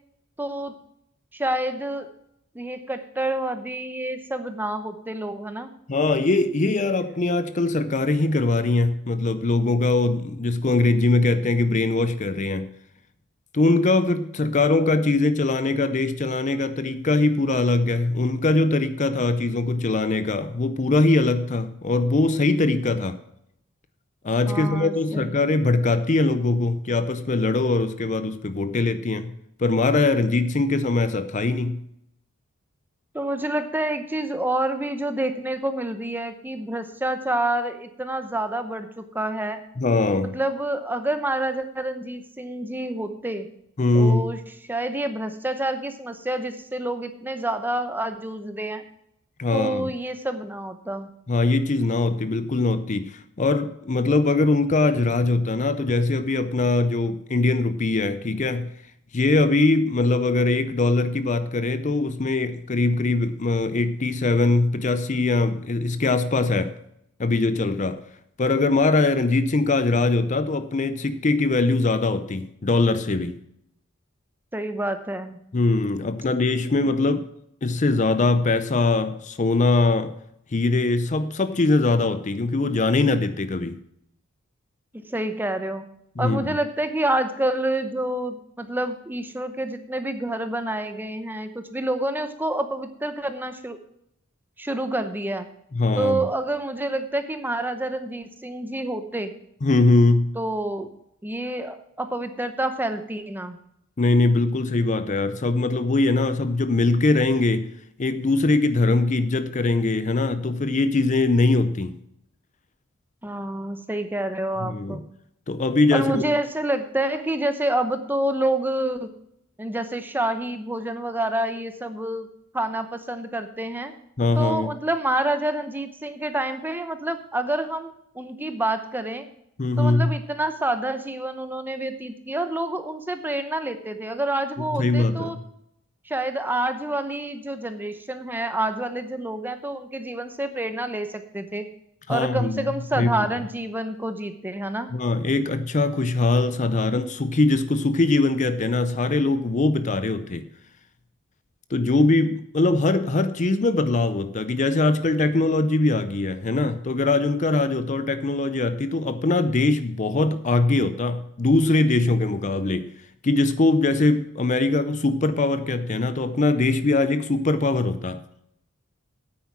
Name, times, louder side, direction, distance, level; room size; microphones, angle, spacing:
voice 1, 0.4-0.8 1.3-2.1 2.5-5.7 24.5-25.3 33.1-39.6 40.3-43.5 43.9-44.4 44.7-48.8 49.5-51.1 74.5-75.4 84.9-85.8 86.2-93.8 94.6-95.5 96.0-99.3 100.4-100.9 101.2-103.6 113.2-115.0 115.9-119.1 119.6-122.3 122.5-123.9 124.3-129.3 129.8-135.4 136.0-141.7 142.1-144.9, right 1 dB, 10° right, 0.8 m, -28 dB
voice 2, 5.9-12.7 13.5-23.2 24.2-29.3 29.6-31.8 39.8-40.4 43.8-44.3 49.4-49.9 51.3-58.7 59.1-66.8 67.2-68.0 68.4-73.4 75.5-77.3 77.6-80.2 80.5-83.8 86.2-86.6 95.7-96.2 99.6-100.3 104.0-107.7 108.0-112.0 114.6-115.0 115.5-116.2 124.2-124.7 129.6-130.1 134.8-135.4 142.1-142.6 143.0-143.3 144.9-150.4 151.7-162.9 163.2-168.2, left 3 dB, 35° left, 0.6 m, -22 dB
9.5 x 8.6 x 6.0 m
head